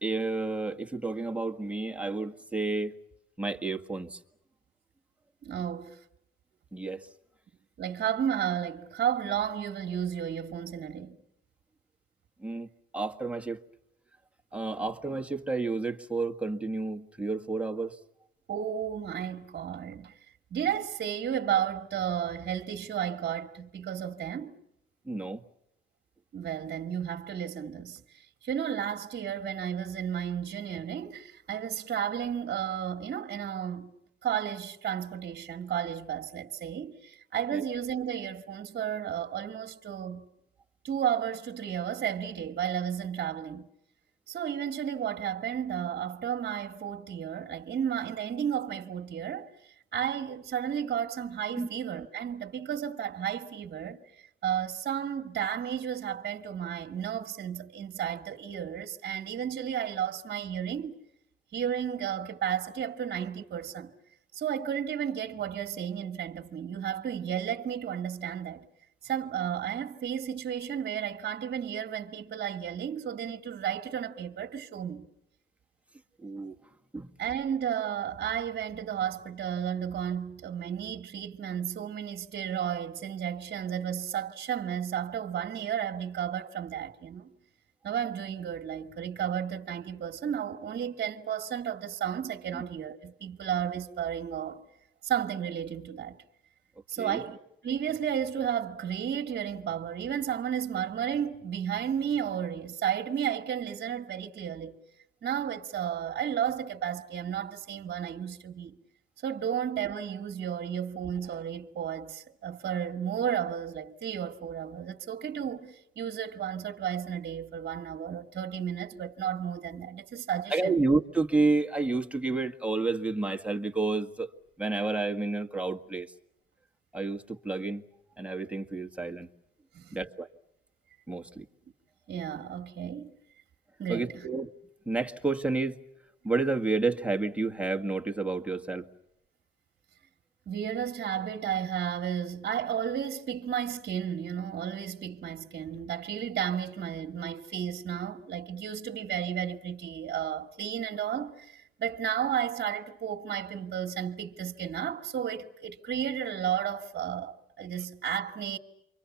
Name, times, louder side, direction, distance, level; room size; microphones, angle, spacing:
voice 1, 0.0-3.0 3.4-4.2 6.7-7.1 12.4-12.7 12.9-13.6 14.5-18.0 25.1-25.4 37.5-37.6 51.6-51.7 76.2-76.5 76.9-77.1 92.5-92.6 97.0-97.2 120.5-124.3 124.6-126.1 126.9-127.8 128.2-129.3 129.9-130.3 131.1-131.5 133.9-134.5 134.9-135.8 136.2-138.9, right 3 dB, 5° right, 1.8 m, -30 dB
voice 2, 5.4-6.0 7.8-11.2 18.5-20.2 20.5-24.5 26.3-33.9 34.2-40.3 40.8-43.7 44.3-61.0 61.5-63.9 64.3-68.6 69.0-75.1 77.2-87.3 87.8-94.6 95.0-96.2 96.9-97.4 97.6-104.8 105.2-108.8 109.2-120.8 129.7-130.0 132.1-133.1 133.8-134.3 140.5-158.6, right 9 dB, 55° right, 1.6 m, -33 dB
29.0 x 24.5 x 7.2 m
cardioid pair, 90°, 20 cm